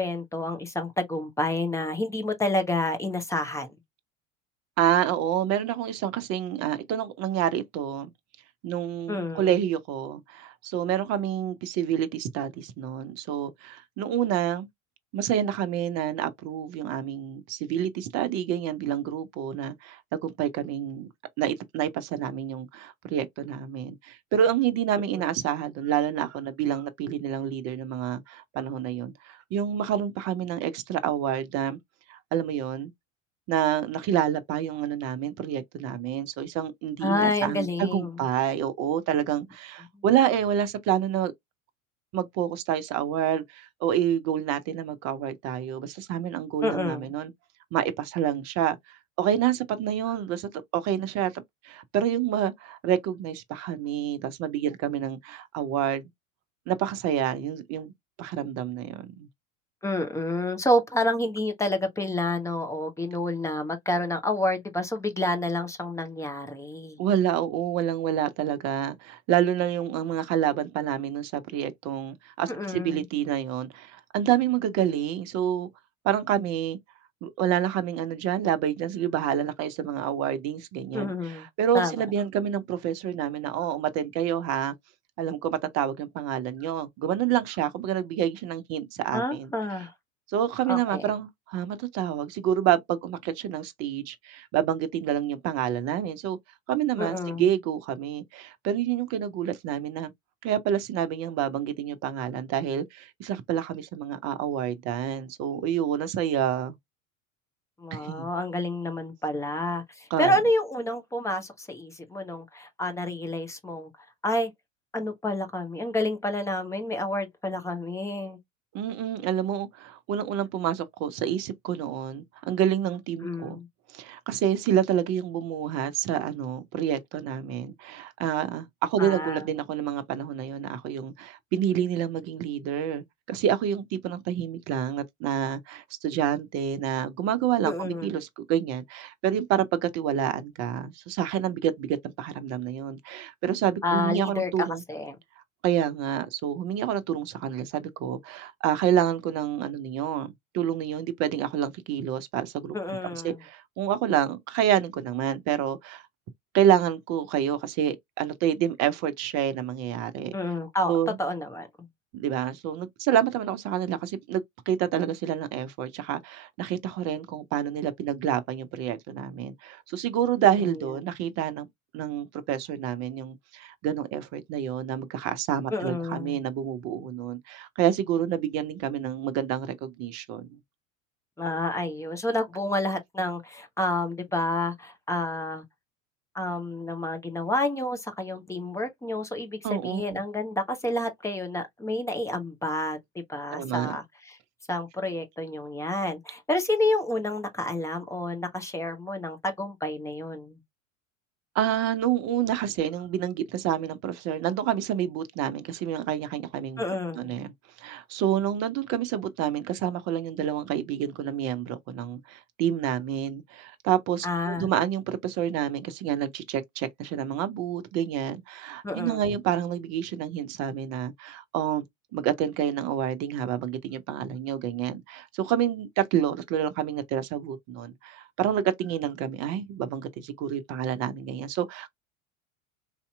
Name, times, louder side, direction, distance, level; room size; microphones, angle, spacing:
voice 1, 0.0-3.8 9.1-9.5 25.1-25.2 37.0-38.2 39.9-40.0 46.6-47.1 59.8-67.0 72.5-73.1 80.9-81.5 81.7-81.9 89.1-89.9 90.7-91.1 97.0-97.4 107.8-113.9 114.2-114.5 114.9-118.4 123.2-123.7 129.0-129.5 137.6-138.1 143.8-144.5 144.9-145.2 152.7-153.4 160.3-160.9 161.2-161.9 171.1-171.2 175.7-176.4 181.4-185.6 186.3-194.4 194.7-200.6 206.8-207.3 214.2-214.7 218.8-219.2, left 1 dB, 5° left, 0.8 m, -29 dB
voice 2, 4.8-8.1 8.6-14.7 15.1-21.1 21.4-31.8 32.1-32.9 33.5-41.3 42.1-47.3 47.7-56.1 56.7-57.9 58.2-59.3 67.0-75.7 76.0-76.8 77.2-84.7 85.2-89.5 90.3-96.4 96.7-100.1 100.4-106.8 107.9-108.3 110.1-110.4 118.7-123.6 123.9-144.8 145.6-152.7 153.1-156.0 156.5-160.3 160.9-161.2 162.1-171.7 171.9-180.6 189.6-190.2 193.5-194.0 201.5-206.8 207.1-207.5 207.8-221.8 222.1-231.9, right 10 dB, 40° right, 0.8 m, -28 dB
4.1 x 2.8 x 2.3 m
figure-of-eight pair, 80°, 40 cm